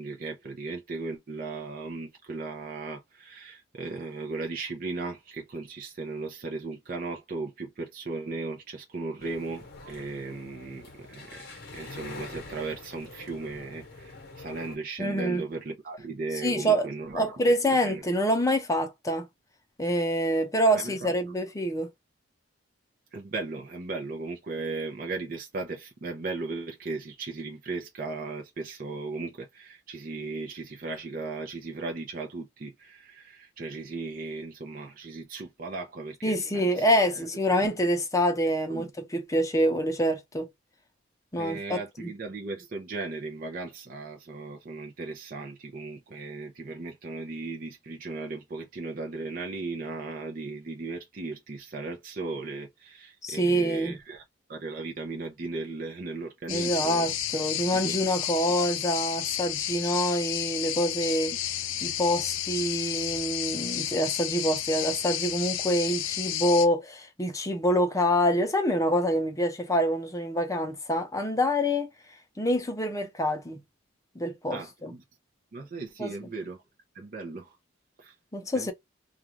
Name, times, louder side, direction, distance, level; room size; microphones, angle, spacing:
voice 1, 0.0-17.3 17.7-18.0 20.7-21.1 23.1-36.8 37.2-37.3 38.7-38.9 41.3-54.2 54.5-57.1 57.8-58.0 74.5-75.0 75.5-76.6 76.9-77.6 78.0-78.1 78.5-78.7, right 3 dB, 45° right, 0.5 m, -37 dB
sound 1, 9.2-14.8, left 3 dB, 50° left, 0.9 m, -45 dB
voice 2, 15.0-15.4 16.4-19.3 19.8-21.9 36.2-40.5 41.3-42.1 53.2-54.0 56.5-61.3 61.8-71.9 72.4-73.6 74.2-74.9 76.0-76.1 78.3-78.7, equal, 15° left, 0.6 m, -26 dB
sound 2, 56.5-66.7, left 11 dB, 70° left, 0.5 m, -32 dB
2.4 x 2.3 x 2.8 m
head